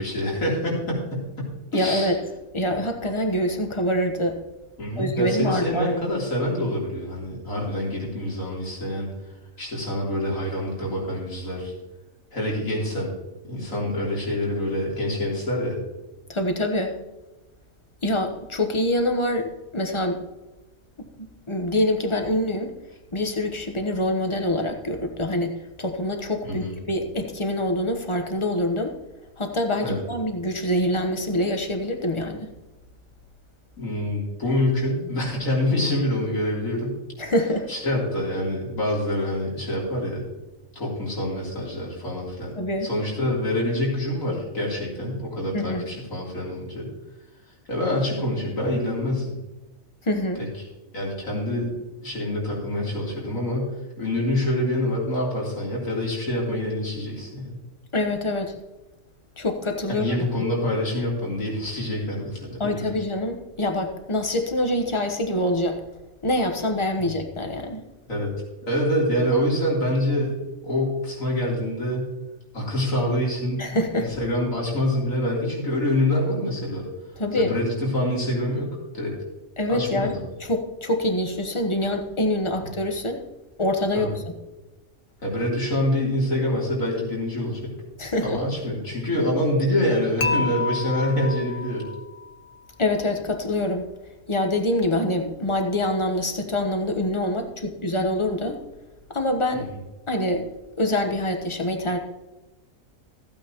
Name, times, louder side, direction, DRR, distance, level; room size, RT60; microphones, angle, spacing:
voice 1, 0.0-2.1 4.8-9.1 9.6-11.7 12.3-13.1 13.4-15.8 26.5-26.7 29.8-30.1 33.8-37.0 37.7-40.2 40.8-42.5 42.8-46.9 47.7-49.3 50.4-50.5 50.9-51.7 52.0-57.6 59.9-62.9 67.0-67.1 68.1-68.3 68.6-70.4 70.6-72.1 72.5-76.9 77.3-79.1 79.7-80.2 83.9-84.1 85.2-87.7 88.2-91.8 99.5-99.6, left 1 dB, 85° left, -4 dB, 3.9 m, -26 dB
voice 2, 1.7-2.2 2.5-4.4 5.0-6.1 16.3-16.9 18.0-20.2 21.0-22.7 23.1-28.9 29.4-32.5 37.2-37.7 42.6-42.9 45.5-45.9 50.0-50.4 57.9-58.6 59.4-60.0 62.6-65.8 66.2-67.8 73.6-74.1 77.2-77.6 79.6-80.1 80.4-83.2 83.6-84.2 88.0-88.4 92.8-93.8 94.3-98.6 99.1-99.7 100.1-100.5 100.8-102.0, left 1 dB, 25° left, 4 dB, 1.1 m, -25 dB
Dishes pots and pans / Chink clink, 90.2-92.3, left 4 dB, 50° left, 0.8 m, -29 dB
15.0 x 8.9 x 3.0 m, 1.1 s
omnidirectional pair, 1.4 m